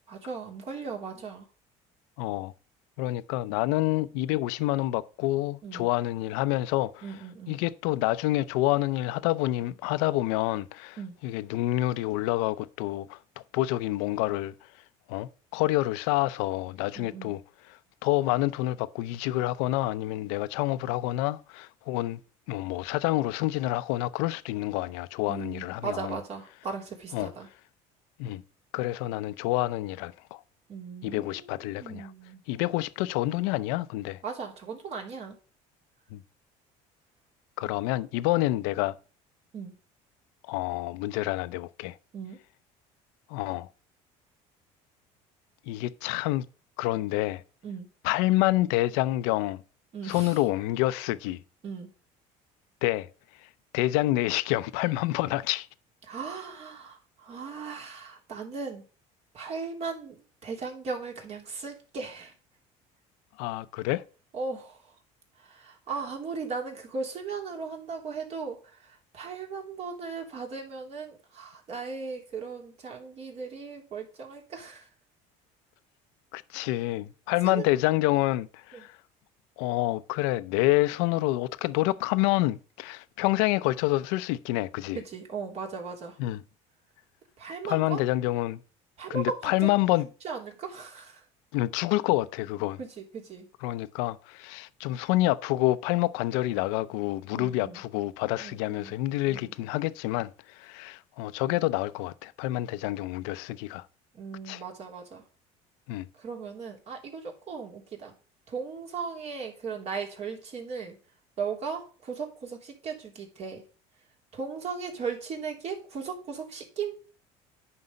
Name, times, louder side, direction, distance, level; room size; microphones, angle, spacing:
voice 1, 0.1-1.4 5.6-5.9 7.0-7.6 11.0-11.2 16.9-17.4 25.3-27.5 30.7-32.4 34.2-35.4 39.5-39.8 42.1-42.4 47.6-47.9 49.9-50.4 51.6-51.9 56.0-58.8 59.3-62.3 64.3-64.9 65.4-74.9 77.4-77.6 78.7-78.9 84.9-86.2 87.4-88.0 89.0-89.7 90.2-91.2 92.8-93.5 97.3-97.8 98.4-99.0 99.3-99.5 104.1-105.2 106.2-108.1 108.5-111.0 111.4-113.6 114.3-117.1, right 5 dB, 45° right, 3.0 m, -37 dB
voice 2, 2.2-2.5 3.0-7.0 7.5-11.0 11.2-13.2 13.5-14.5 15.1-17.4 18.0-22.2 22.5-26.2 27.1-27.3 28.2-28.4 28.7-30.4 31.0-32.1 32.5-34.2 36.1-36.2 37.6-39.0 40.5-41.9 43.3-43.7 45.7-46.5 46.8-47.4 48.0-49.6 50.0-51.4 52.8-53.1 53.7-55.7 63.4-64.0 76.3-78.9 79.6-85.0 86.2-86.4 87.6-88.6 89.1-90.1 91.5-92.8 93.6-100.3 100.6-103.8 104.5-104.6 105.9-106.1, left 17 dB, 85° left, 0.6 m, -28 dB
9.7 x 5.5 x 5.2 m
cardioid pair, 115°, 15 cm